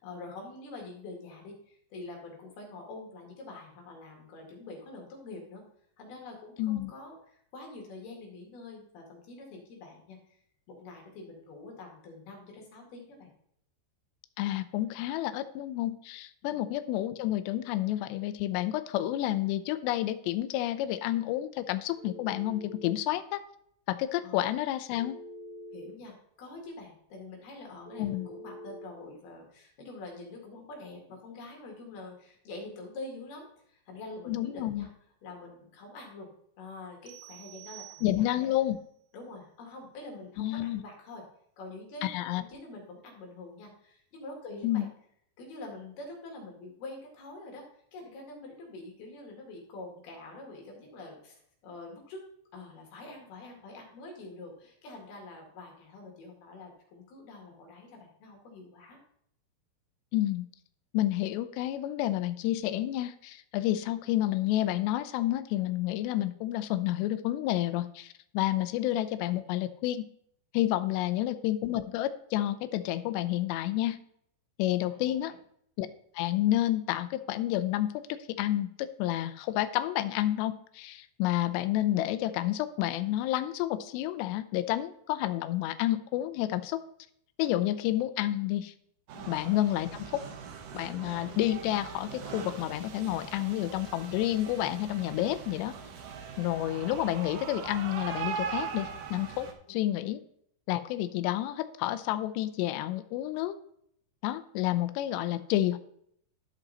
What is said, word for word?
Ờ, rồi hổng nếu mà về về nhà đi, thì là mình cũng phải ngồi ôn lại những cái bài hoặc là làm, gọi là, chuẩn bị khóa luận tốt nghiệp nữa, thành ra là cũng không Ừm. có quá nhiều thời gian để nghỉ ngơi. Và thậm chí nói thiệt với bạn nha, một ngày đó thì mình ngủ tầm từ năm cho đến sáu tiếng đó bạn. À, cũng khá là ít, đúng hông? Với một giấc ngủ cho người trưởng thành như vậy, vậy thì bạn có thử làm gì trước đây để kiểm tra cái việc ăn uống theo cảm xúc này của bạn hông? Kiểu, kiểm soát á, và cái kết quả Ờ. nó ra sao? Hiểu nha, có chứ bạn, tại vì mình thấy là, ờ, cái này mình Ừm. cũng mập lên rồi và nói chung là nhìn nó cũng hông có đẹp, mà con gái mà nói chung là vậy thì tự ti dữ lắm. Thành ra là mình quyết Đúng định rồi. nha, là mình không ăn luôn, ờ, cái khoảng thời gian đó là tầm Nhịn năm ăn đến luôn? đúng rồi, ơ, hông, ý là mình hông có ăn À. vặt thôi, còn những À, cái à. ăn chính là mình vẫn ăn bình thường nha. Nhưng mà nó kỳ lắm bạn, Ừm. kiểu như là, mình tới lúc đó là mình bị quen cái thói rồi đó, cái thành ra nó mình nó bị, kiểu như là, nó bị cồn cào, nó bị cảm giác là, ờ, bứt rứt, ờ, là phải ăn, phải ăn, phải ăn mới chịu được. Cái thành ra là vài ngày thôi mình chịu hông nổi là cũng cứ đâu vào đấy đó bạn, nó hông có hiệu quả. Ừm, mình hiểu cái vấn đề mà bạn chia sẻ nha. Bởi vì sau khi mà mình nghe bạn nói xong á, thì mình nghĩ là mình cũng đã phần nào hiểu được vấn đề rồi, và mình sẽ đưa ra cho bạn một vài lời khuyên. Hy vọng là những lời khuyên của mình có ích cho cái tình trạng của bạn hiện tại nha. Thì đầu Cảm ơn tiên á, bạn. là bạn nên tạo cái khoảng dừng năm phút trước khi ăn, tức là không phải cấm bạn ăn đâu, mà bạn nên để cho cảm xúc bạn nó lắng xuống một xíu đã, để tránh có hành động mà ăn uống theo cảm xúc. Ví dụ như khi muốn ăn đi, bạn ngưng lại năm phút, bạn, à, đi ra khỏi cái khu vực mà bạn có thể ngồi ăn, ví dụ trong phòng riêng của bạn hay trong nhà bếp vậy đó. Rồi lúc mà bạn nghĩ tới cái việc ăn nha là bạn đi chỗ khác đi, năm phút suy nghĩ, làm cái việc gì đó, hít thở sâu, đi dạo, uống nước. Đó, là một cái, gọi là, trì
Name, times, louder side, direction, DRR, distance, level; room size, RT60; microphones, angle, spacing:
voice 1, 0.0-5.6 6.0-10.4 10.7-13.3 16.4-16.6 24.2-24.4 25.7-34.9 35.2-36.3 36.6-38.4 39.1-41.2 41.6-44.9 45.4-52.2 52.5-59.0 70.9-71.0 74.9-75.4 89.1-89.3, left 2 dB, 65° left, 0 dB, 3.9 m, -46 dB
voice 2, 6.6-6.9 14.4-23.4 23.9-25.2 28.0-28.3 34.3-34.9 38.0-38.8 40.4-40.8 42.0-42.4 44.6-44.9 60.1-60.4 60.9-70.1 70.5-74.0 74.6-75.3 75.8-75.9 76.1-78.0 78.3-86.8 87.4-88.7 89.3-90.2 90.7-95.7 96.4-100.2 100.7-103.6 104.2-105.8, left 14 dB, 85° left, 11 dB, 2.8 m, -30 dB
Telephone, 21.9-23.0 24.9-25.9 27.8-28.9, left 1 dB, 45° left, 0.6 m, -45 dB
sound 1, 37.1-38.6, right 23 dB, 85° right, 2.2 m, -50 dB
sound 2, 89.1-99.5, right 7 dB, 65° right, 2.3 m, -40 dB
12.5 x 5.5 x 4.1 m, 0.68 s
omnidirectional pair, 4.9 m